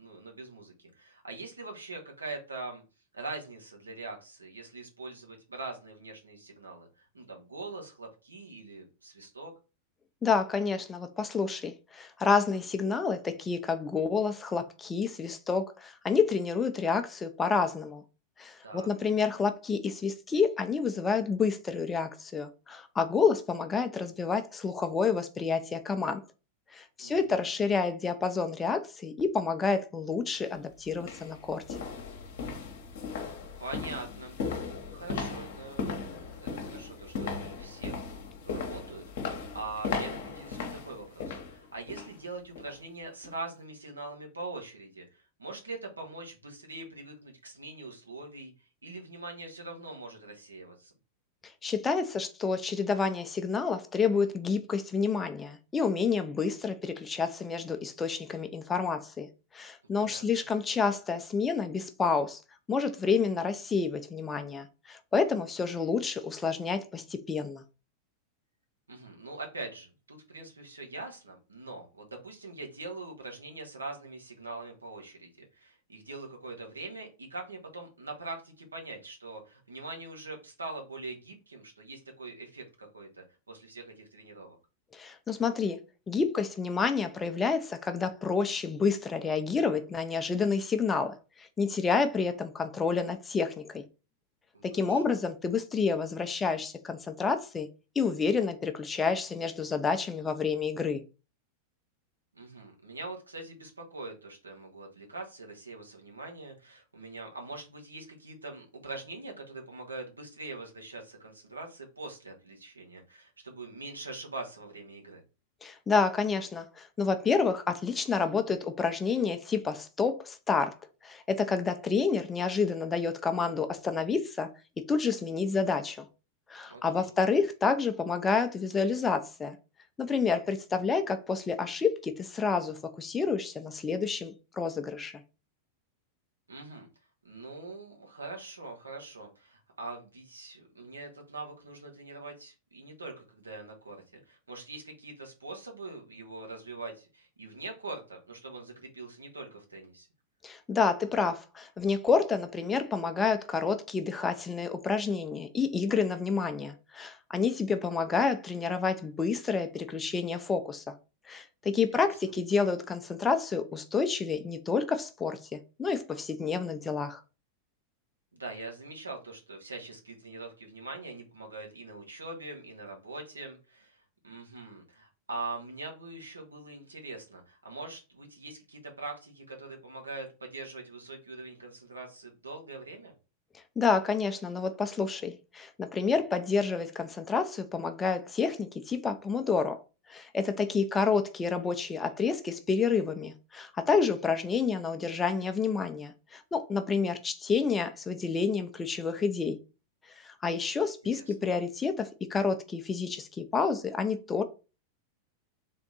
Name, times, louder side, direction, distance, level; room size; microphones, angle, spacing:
voice 1, 0.0-2.8 3.1-9.5 18.6-18.9 27.0-27.3 33.6-35.9 36.2-37.9 38.4-48.5 48.8-50.9 60.0-60.5 68.9-84.6 94.5-95.0 102.3-115.2 126.7-127.2 136.5-136.9 137.2-150.1 161.7-162.1 168.3-183.1 201.1-201.3, right 3 dB, 80° right, 1.2 m, -43 dB
voice 2, 10.2-18.0 18.4-26.2 26.7-31.6 51.4-59.3 59.5-62.4 62.7-67.6 84.9-85.8 86.1-93.8 94.6-97.7 98.0-101.0 115.6-120.8 121.0-124.5 124.9-126.1 126.5-129.6 130.0-135.2 150.4-160.9 161.3-167.2 183.8-189.8 190.1-199.6 200.2-204.4, left 5 dB, 15° left, 0.6 m, -29 dB
Walk - Hallway, 30.2-30.3 30.9-42.2 42.5-42.8 43.2-43.3, left 5 dB, 55° left, 1.0 m, -37 dB
3.7 x 3.4 x 4.1 m
figure-of-eight pair, 90°, 0 cm